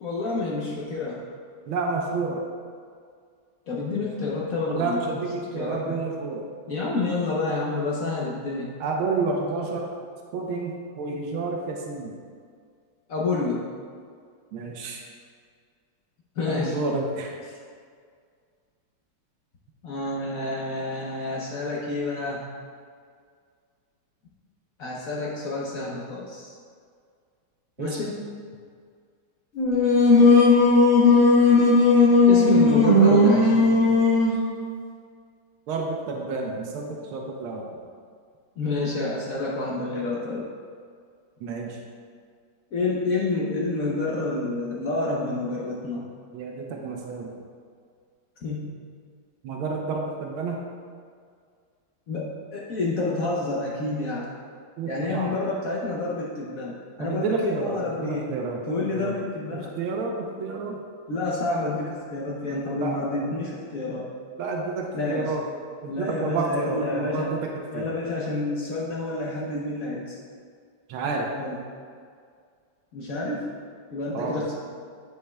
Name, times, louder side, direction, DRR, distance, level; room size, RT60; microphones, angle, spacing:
voice 1, 0.0-1.2 3.7-6.1 6.7-8.7 13.1-13.6 16.4-16.8 19.8-22.4 24.8-26.5 27.8-28.2 32.3-33.9 38.6-40.5 42.7-46.0 48.4-48.7 52.1-54.3 54.9-58.3 58.7-59.7 61.1-64.1 64.9-65.3 65.9-67.4 67.7-70.2 71.4-71.6 72.9-73.5 73.9-74.5, left 2 dB, 60° left, -4 dB, 1.0 m, -29 dB
voice 2, 1.7-2.4 4.7-6.5 8.8-9.9 10.3-12.1 14.5-15.0 16.4-17.3 27.8-27.9 35.7-37.7 41.4-41.8 46.3-47.3 49.4-50.5 54.8-55.3 57.0-58.6 58.9-59.2 59.5-60.8 62.8-63.3 64.4-65.4 65.8-68.0 70.9-71.3 74.1-74.4, right 3 dB, 90° right, 0 dB, 1.6 m, -30 dB
Singing, 29.6-34.4, left 3 dB, 40° left, 1.9 m, -16 dB
10.5 x 5.3 x 2.3 m, 2.1 s
omnidirectional pair, 2.2 m